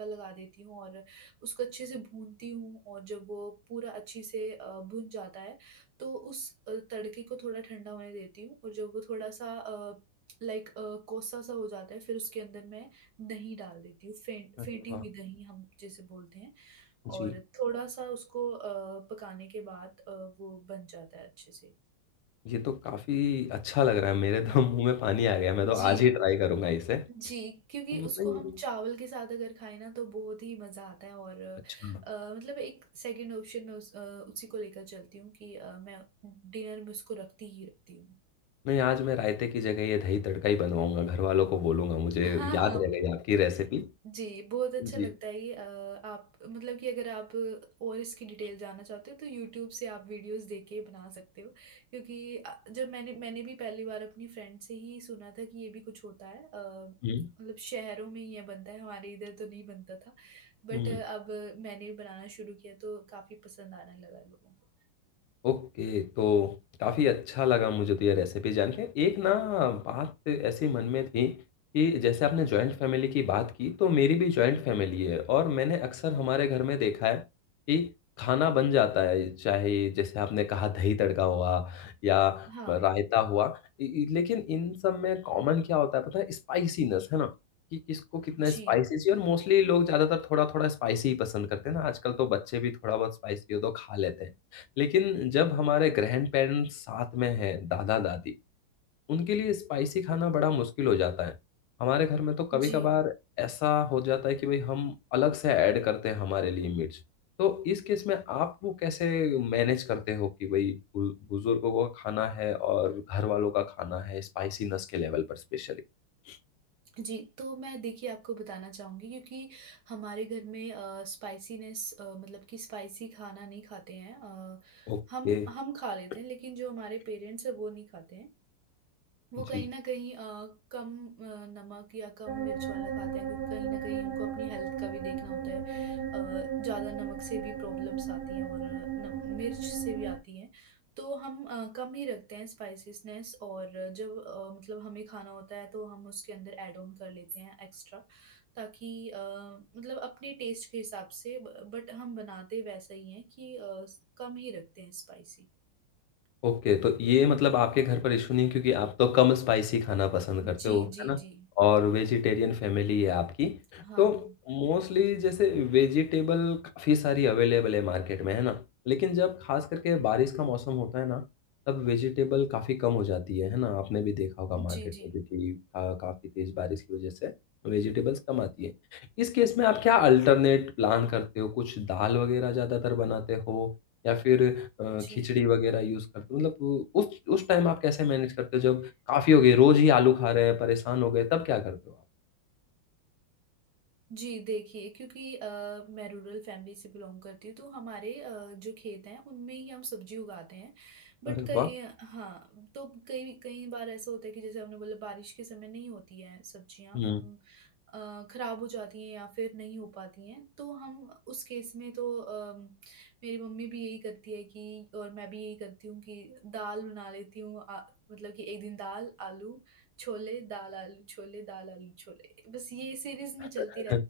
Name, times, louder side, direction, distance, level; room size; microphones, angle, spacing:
voice 1, 0.0-10.0 10.4-21.7 24.4-24.5 25.6-26.2 27.1-38.2 42.2-42.9 44.0-56.9 57.4-64.5 82.5-82.9 88.4-88.8 102.5-103.0 117.0-128.3 129.3-155.5 160.4-161.5 163.8-164.3 174.6-175.2 184.9-185.3 194.1-224.0, right 5 dB, 60° right, 1.2 m, -40 dB
voice 2, 22.5-27.1 27.9-28.6 31.8-32.0 38.6-43.9 44.8-45.1 57.0-57.3 60.7-61.0 65.4-71.4 71.7-77.2 77.7-77.9 78.2-87.3 87.7-98.3 99.1-101.3 101.8-107.0 107.4-115.8 116.3-116.4 124.9-125.5 129.5-129.6 156.4-161.2 161.6-171.2 171.7-177.3 177.6-183.7 184.0-192.0 201.3-201.7 206.9-207.2 223.9-224.0, left 9 dB, 85° left, 1.4 m, -27 dB
sound 1, 132.3-140.2, right 10 dB, 85° right, 1.4 m, -35 dB
3.3 x 2.3 x 3.7 m
omnidirectional pair, 2.3 m